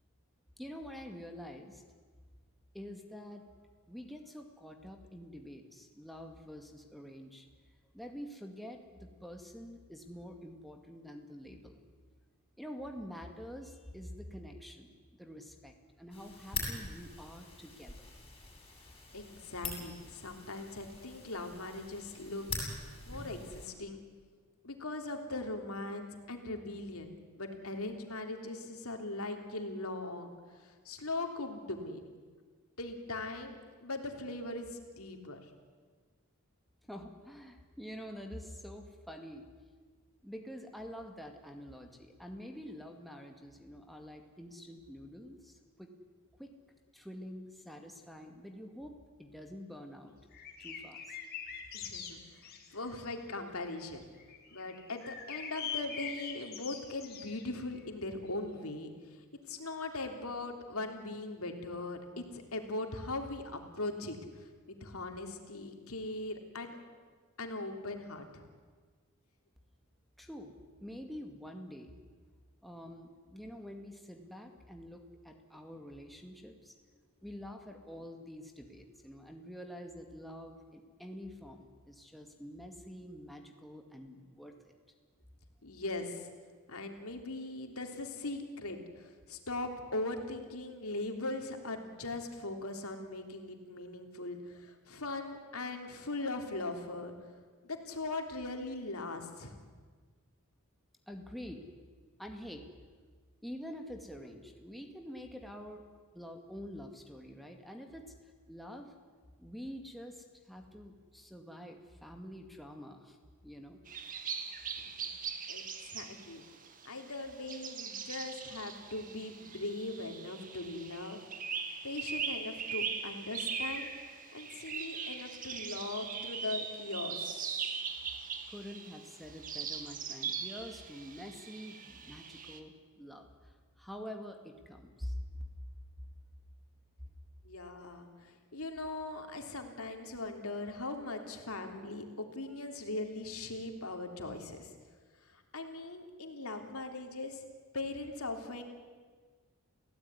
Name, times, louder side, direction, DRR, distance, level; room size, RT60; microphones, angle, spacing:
voice 1, 0.6-1.8 2.7-3.4 3.9-7.5 7.9-11.8 12.6-14.9 15.2-18.1 36.9-39.5 40.2-45.9 46.4-46.5 46.9-50.2 50.6-51.2 70.2-70.5 70.8-71.9 72.6-76.7 77.2-84.7 101.1-101.7 102.2-102.7 103.4-105.8 106.1-108.9 109.4-113.2 113.4-114.1 128.5-135.5, equal, ahead, 2 dB, 2.2 m, -47 dB
sound 1, 16.1-23.7, left 4 dB, 25° left, 8.0 m, -44 dB
voice 2, 19.1-22.5 23.1-24.0 24.6-30.3 30.6-32.0 32.8-35.4 51.7-54.0 54.5-58.9 59.5-66.8 67.4-68.4 85.6-86.3 86.7-97.1 97.6-99.6 115.0-115.1 115.5-116.4 116.8-121.2 121.8-123.9 124.3-127.7 137.4-144.7 145.3-147.4 147.7-148.6, left 2 dB, 80° left, 4 dB, 3.4 m, -40 dB
sound 2, 50.3-53.1 54.1-57.7, left 7 dB, 45° left, 3.6 m, -43 dB
sound 3, 113.9-132.6, right 6 dB, 40° right, 2.0 m, -40 dB
30.0 x 16.5 x 9.8 m, 1.5 s
head